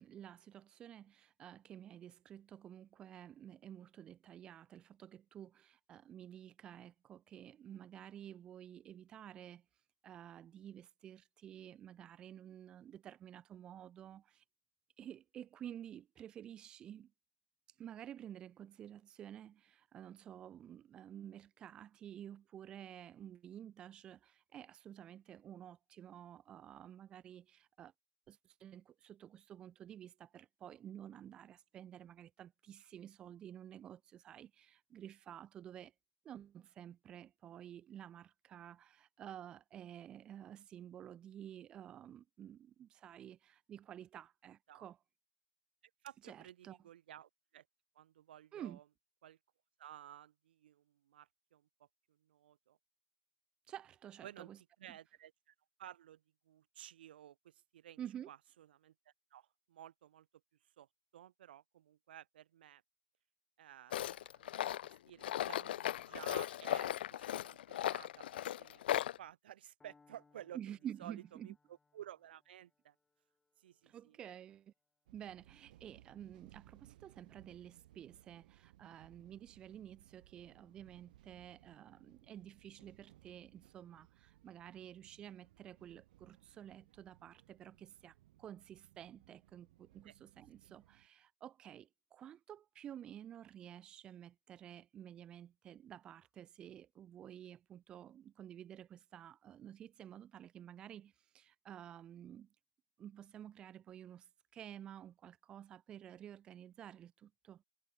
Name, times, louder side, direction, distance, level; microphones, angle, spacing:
voice 1, 0.0-9.6 10.0-14.4 15.0-17.1 17.8-27.9 28.3-35.9 36.2-45.0 46.2-46.8 48.5-48.8 53.7-54.6 54.9-55.0 58.0-58.3 70.5-71.5 73.8-74.7 75.1-102.5 103.0-107.6, right 10 dB, 15° right, 0.8 m, -52 dB
voice 2, 46.0-47.6 47.9-48.8 49.2-49.4 49.8-51.7 52.1-52.8 54.2-60.3 60.8-60.9 61.1-62.8 63.6-70.6 71.0-72.9 73.6-74.2 90.0-90.1 90.6-90.7, right 11 dB, 85° right, 4.7 m, -55 dB
Tools, 63.9-69.2, left 12 dB, 80° left, 0.4 m, -37 dB
Piano, 69.8-77.7, left 4 dB, 5° left, 5.2 m, -74 dB
sound 1, 75.1-91.1, right 15 dB, 55° right, 5.5 m, -65 dB
supercardioid pair, 175°, 5 cm